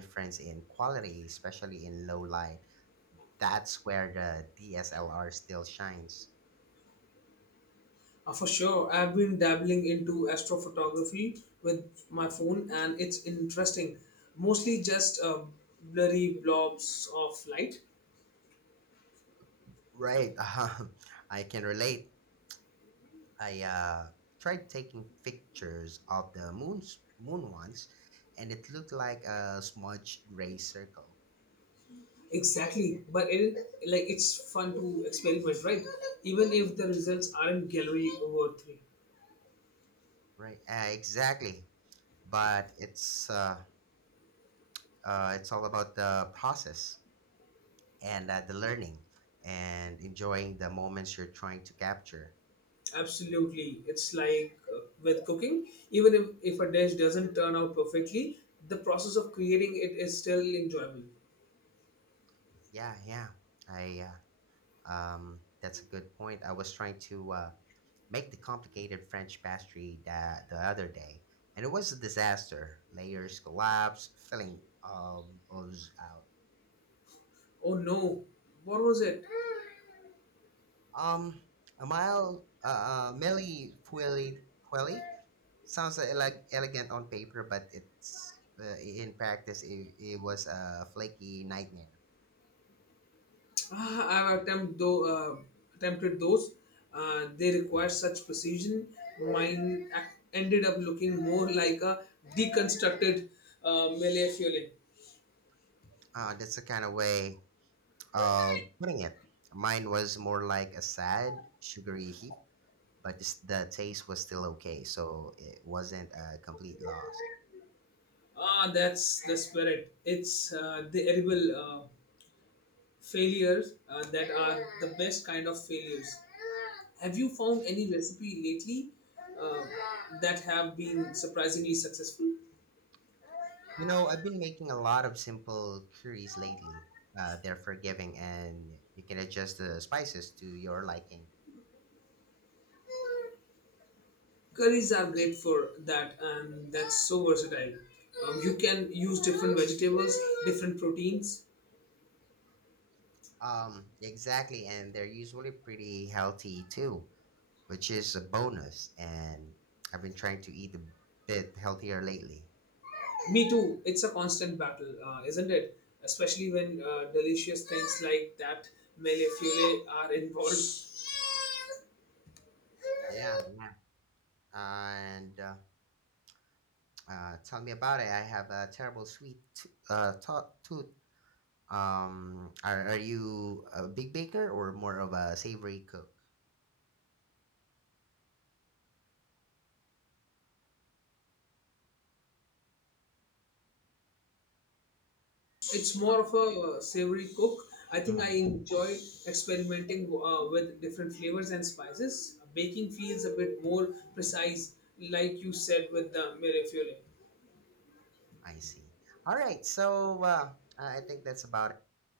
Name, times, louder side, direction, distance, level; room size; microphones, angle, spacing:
voice 1, 0.0-2.6 3.4-6.3 19.9-22.0 23.4-24.1 24.4-27.9 28.4-31.1 40.4-41.6 42.3-43.6 45.0-47.0 48.0-49.0 49.4-52.3 62.7-63.3 63.7-64.2 64.8-67.5 68.1-71.2 71.6-76.2 80.9-81.4 81.8-84.4 84.7-85.0 85.7-91.9 106.1-107.4 108.1-109.1 109.5-112.3 113.0-117.2 133.8-136.8 137.1-141.3 153.4-157.0 157.7-159.5 159.9-160.9 161.3-162.4 173.1-173.7 174.5-175.6 177.1-180.4 180.7-180.9 181.7-186.1 196.1-196.2 198.1-198.3 208.4-211.7, right 6 dB, 70° right, 0.6 m, -36 dB
voice 2, 8.3-11.8 12.1-13.9 14.4-15.5 15.8-17.8 31.9-32.0 32.3-38.8 52.9-55.6 55.9-58.3 58.6-61.1 77.6-78.2 78.6-80.1 84.9-85.1 93.6-95.4 95.8-96.5 96.9-103.2 103.6-104.7 108.2-108.6 111.3-111.4 116.8-117.3 118.4-121.9 123.1-128.9 129.2-132.3 133.3-134.0 136.3-136.8 142.9-143.3 144.6-147.8 148.1-151.4 162.8-165.7 166.0-168.6 169.0-171.8 172.8-173.4 195.6-204.7 205.0-207.0 211.0-211.2, left 2 dB, 45° left, 1.0 m, -31 dB
6.3 x 6.0 x 3.1 m
head